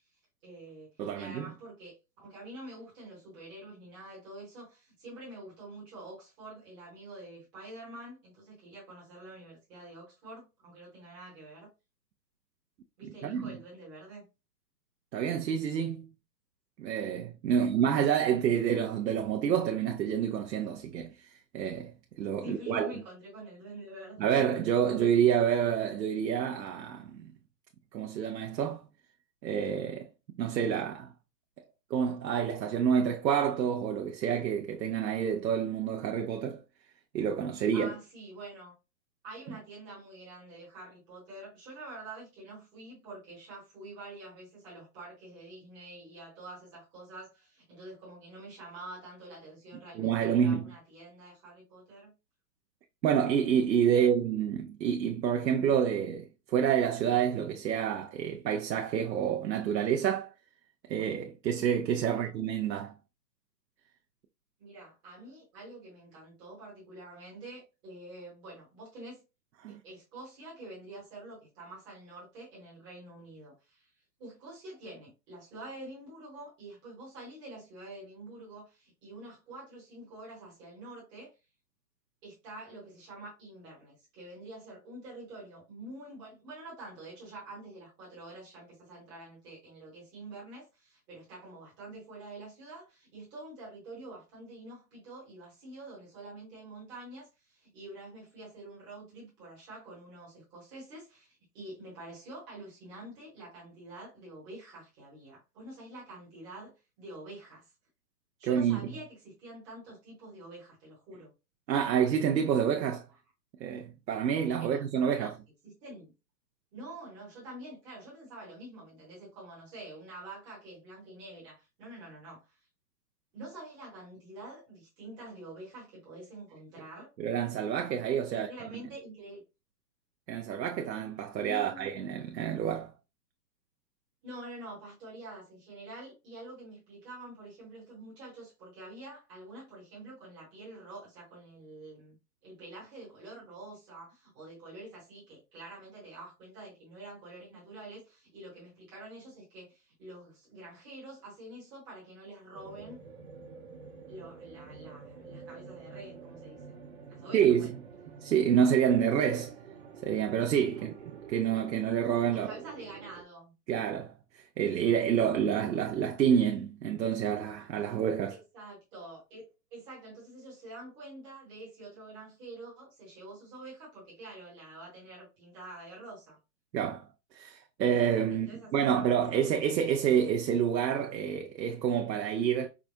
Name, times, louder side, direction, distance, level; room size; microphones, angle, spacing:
voice 1, 0.4-11.7 13.0-14.3 17.5-17.8 22.4-24.3 37.7-38.7 39.2-52.1 53.9-54.1 62.0-62.4 64.6-69.2 69.8-73.9 74.2-81.3 82.2-107.7 108.4-111.3 114.6-115.3 115.6-116.1 116.7-122.6 123.3-127.1 128.3-129.4 131.4-131.9 134.2-142.2 142.4-153.0 154.1-156.8 157.1-157.7 160.7-160.9 162.3-163.5 168.3-169.4 169.7-176.4 178.3-179.5, right 2 dB, 10° right, 0.8 m, -47 dB
voice 2, 1.0-1.5 13.2-13.5 15.1-16.1 16.8-21.9 22.2-22.9 24.2-27.3 27.9-28.9 29.4-30.1 30.4-31.1 31.9-36.6 37.1-37.9 50.0-50.6 53.0-60.3 60.9-62.9 69.6-69.8 108.4-108.9 111.7-113.0 113.6-115.3 127.2-128.5 130.3-132.9 157.3-157.7 158.2-159.5 160.0-161.0 161.3-162.5 163.7-168.4 176.7-177.0 177.3-182.7, right 8 dB, 85° right, 0.6 m, -28 dB
sound 1, 152.5-163.2, right 6 dB, 40° right, 0.7 m, -48 dB
4.8 x 2.2 x 2.6 m
hypercardioid pair, 165°, 50 cm